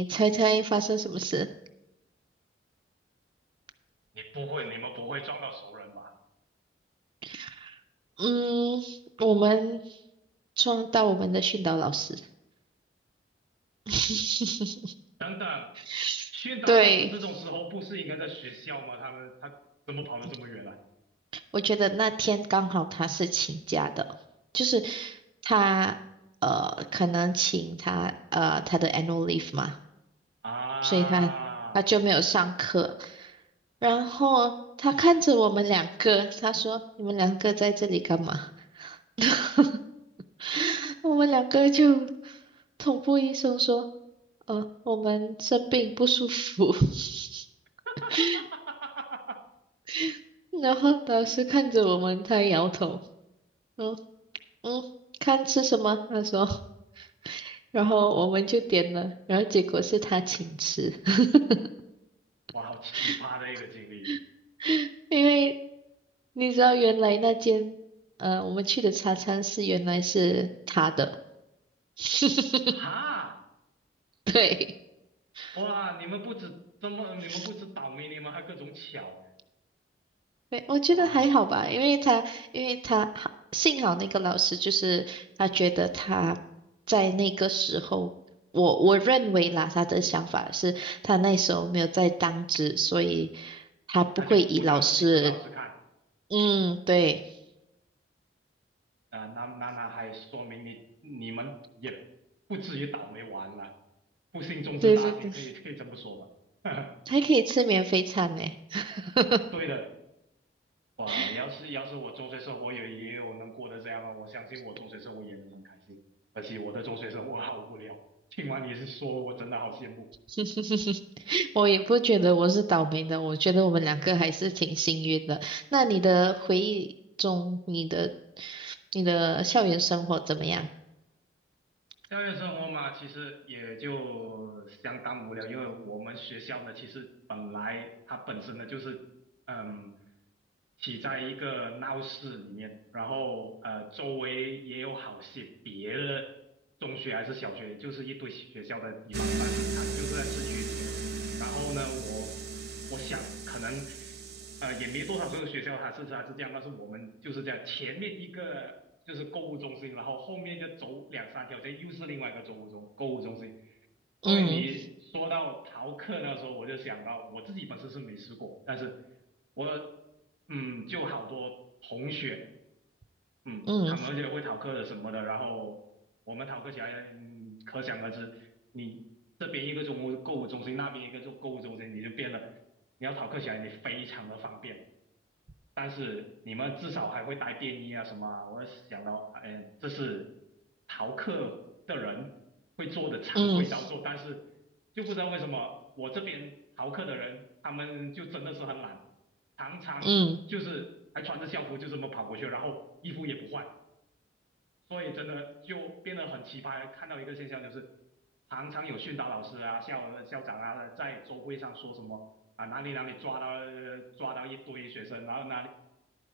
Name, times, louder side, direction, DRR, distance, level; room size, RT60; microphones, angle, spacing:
voice 1, 0.0-1.5 7.2-7.8 8.2-9.8 10.6-12.3 13.9-14.9 15.9-16.3 16.7-17.1 21.3-24.0 24.5-26.0 26.4-29.8 30.8-31.3 31.7-33.3 33.8-34.5 34.8-38.5 38.8-39.8 40.4-42.4 42.8-43.8 44.5-47.5 48.1-48.4 49.9-50.2 50.5-53.0 53.8-54.0 54.6-54.8 55.2-56.6 57.0-61.4 62.9-63.2 64.0-64.2 64.6-65.6 66.4-67.8 68.2-71.1 72.0-72.7 74.3-74.6 75.4-75.6 77.3-77.5 80.5-86.4 86.9-88.1 88.5-95.3 96.3-97.2 104.8-105.3 107.1-109.4 111.1-111.4 120.3-121.0 121.3-126.9 127.2-128.1 128.4-130.7 164.2-164.6 173.7-174.0 193.4-193.6 200.0-200.4, right 4 dB, 30° right, 8 dB, 0.3 m, -25 dB
voice 2, 4.1-6.1 15.2-15.7 16.3-19.6 19.9-20.8 30.4-31.8 47.8-49.4 62.5-64.1 72.7-73.5 75.5-76.5 76.8-79.3 80.9-81.4 94.2-95.7 99.1-102.0 102.5-103.7 104.3-106.3 106.6-107.0 109.5-109.9 111.0-116.0 116.3-118.0 118.3-120.1 132.1-139.0 139.5-139.9 140.8-146.3 146.8-150.9 151.4-152.4 152.9-154.2 154.6-158.8 159.1-163.5 164.3-169.0 169.6-169.9 170.5-172.5 173.4-175.8 176.3-178.5 178.7-179.0 179.4-182.5 183.0-184.8 185.8-190.3 190.9-191.6 191.9-192.3 192.8-194.4 195.0-199.0 199.6-200.2 200.5-203.7 204.9-207.9 208.5-212.2 212.6-215.7, right 3 dB, 90° right, 7 dB, 1.2 m, -37 dB
sound 1, 149.1-155.4, right 3 dB, 65° right, 0.7 m, -36 dB
11.0 x 4.9 x 7.6 m, 0.89 s
head